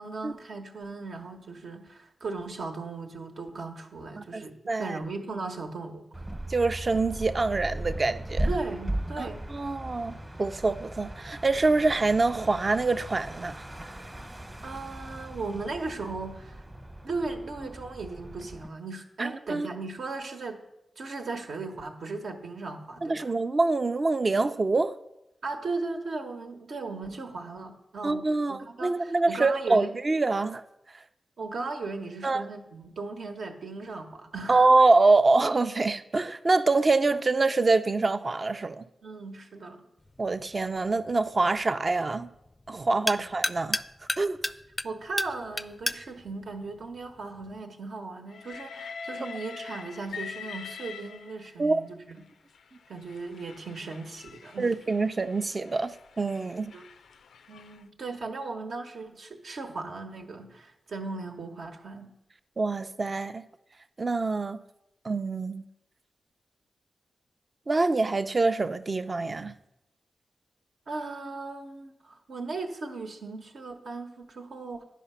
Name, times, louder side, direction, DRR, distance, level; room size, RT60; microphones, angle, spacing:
voice 1, 0.0-4.5 4.8-6.3 8.5-9.4 14.6-16.6 17.0-20.6 21.0-23.3 25.4-29.9 31.4-34.7 39.0-39.8 44.8-52.2 52.9-54.7 56.7-56.8 57.5-62.1 70.9-74.8, right 3 dB, 75° right, 3 dB, 1.1 m, -37 dB
voice 2, 4.3-5.0 6.5-8.5 9.2-13.6 19.2-19.7 23.0-24.9 28.0-30.6 30.9-31.0 32.2-32.4 34.5-38.8 40.2-42.3 42.7-43.8 44.2-44.4 51.6-51.8 54.6-56.7 62.6-63.4 64.0-64.6 65.0-65.6 67.7-69.5, right 3 dB, 45° right, 11 dB, 0.5 m, -25 dB
sound 1, 6.1-18.7, right 1 dB, 25° right, 1.0 m, -37 dB
sound 2, 40.0-47.6, left 1 dB, 20° left, 0.4 m, -36 dB
Train, 48.3-51.7 52.5-57.8, left 6 dB, 85° left, 0.4 m, -44 dB
10.0 x 5.1 x 5.6 m, 0.87 s
cardioid pair, 50°, 0 cm